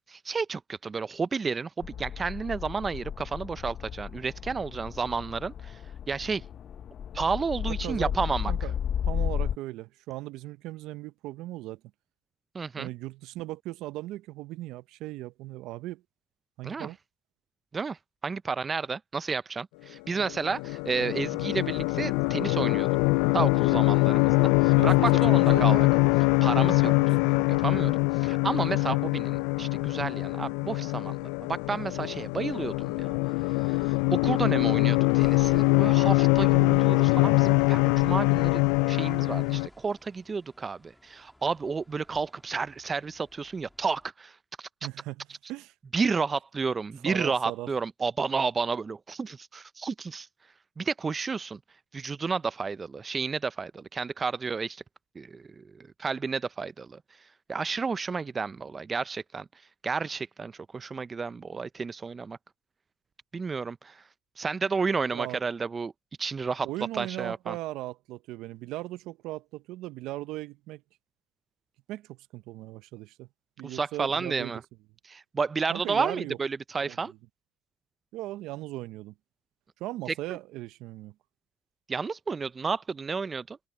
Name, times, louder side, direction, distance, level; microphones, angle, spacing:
voice 1, 0.1-5.8 6.1-6.4 7.1-8.5 12.5-12.9 16.6-16.9 17.7-22.9 23.3-25.8 26.4-26.9 27.6-27.9 28.2-31.2 31.5-33.1 33.6-44.7 45.9-50.3 50.8-51.6 51.9-54.8 55.2-57.0 57.5-59.5 59.8-62.4 63.3-64.0 64.4-65.9 66.2-66.7 66.9-67.6 73.6-74.6 75.0-77.1 81.9-83.6, right 5 dB, 30° right, 0.5 m, -31 dB
sound 1, 1.8-9.6, left 8 dB, 50° left, 1.1 m, -34 dB
voice 2, 7.6-8.1 8.5-8.7 9.1-11.8 12.8-16.0 16.6-17.0 24.8-27.9 36.6-36.8 44.8-45.7 47.0-47.7 65.1-65.4 66.6-70.8 71.9-73.3 73.6-74.6 75.7-76.4 76.8-77.2 78.1-79.1 79.8-81.1, right 17 dB, 70° right, 0.7 m, -38 dB
sound 2, 20.2-39.7, left 26 dB, 80° left, 0.3 m, -23 dB
sound 3, 35.2-44.1, left 1 dB, 5° left, 3.1 m, -54 dB
supercardioid pair, 85°, 0 cm